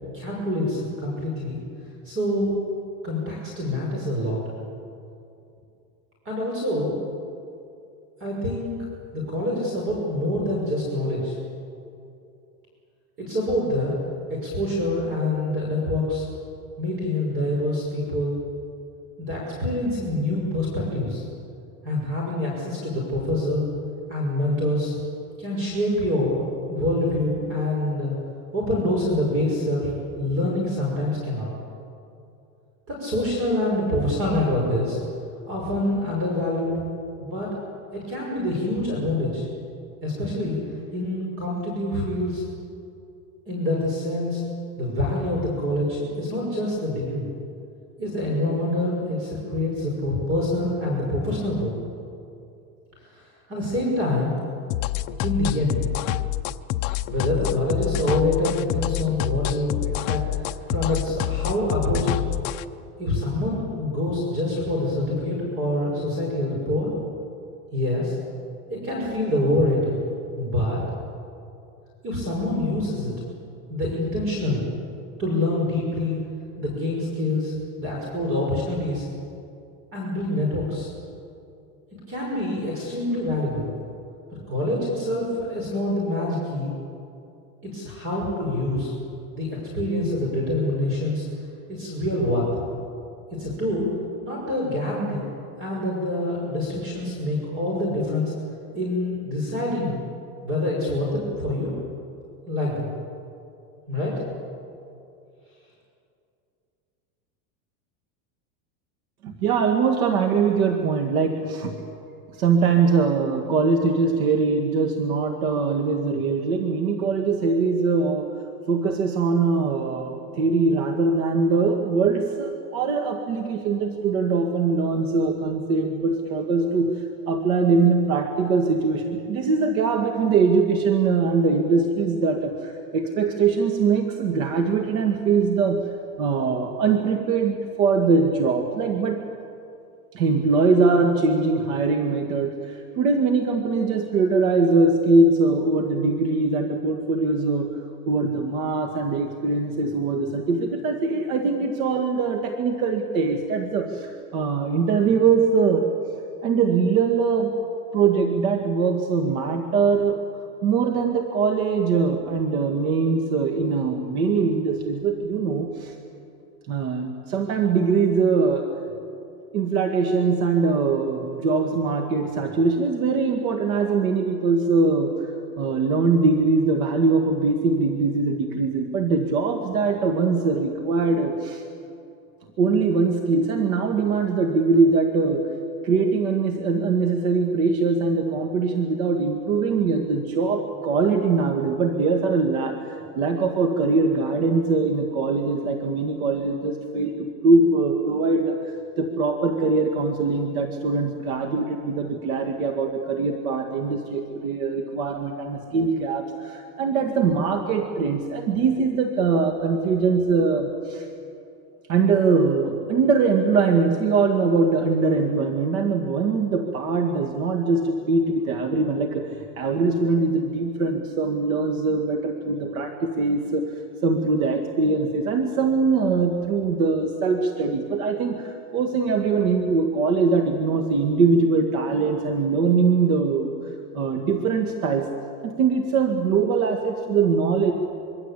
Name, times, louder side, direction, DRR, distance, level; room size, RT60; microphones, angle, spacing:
voice 1, 0.1-1.6 2.0-2.5 3.0-4.4 6.2-6.9 8.2-8.8 9.1-11.4 13.2-13.9 14.3-16.2 16.8-18.4 19.2-21.2 21.8-23.7 24.1-24.9 25.4-28.1 28.5-31.5 32.9-35.0 35.5-36.8 37.2-37.5 37.9-39.5 40.0-40.6 40.9-42.4 43.5-44.4 44.8-47.3 48.0-51.7 53.1-54.4 55.2-55.8 57.1-62.2 63.0-66.9 67.7-68.2 68.7-70.1 70.4-70.8 72.0-73.3 73.7-74.6 75.2-76.2 76.6-79.1 79.9-80.9 82.1-83.7 84.3-86.7 87.6-88.9 89.3-91.2 91.7-92.5 93.3-93.9 94.2-95.2 95.6-98.3 98.7-100.0 100.4-101.7 102.5-102.9 103.9-104.2, left 1 dB, 30° right, -3 dB, 5.9 m, -26 dB
sound 1, 54.7-62.6, left 15 dB, 35° left, 0.6 m, -27 dB
voice 2, 109.2-111.8 112.3-118.3 118.7-127.0 127.3-135.8 136.2-139.2 140.1-147.7 148.1-155.9 156.4-157.5 157.9-160.2 160.6-165.9 166.7-168.7 169.5-175.1 175.6-181.6 182.6-185.5 185.8-211.1 211.9-223.7 224.0-233.5 233.9-235.1 235.4-237.7, right 4 dB, 75° right, 4 dB, 2.3 m, -22 dB
25.5 x 24.0 x 8.5 m, 2.6 s
supercardioid pair, 175°, 43 cm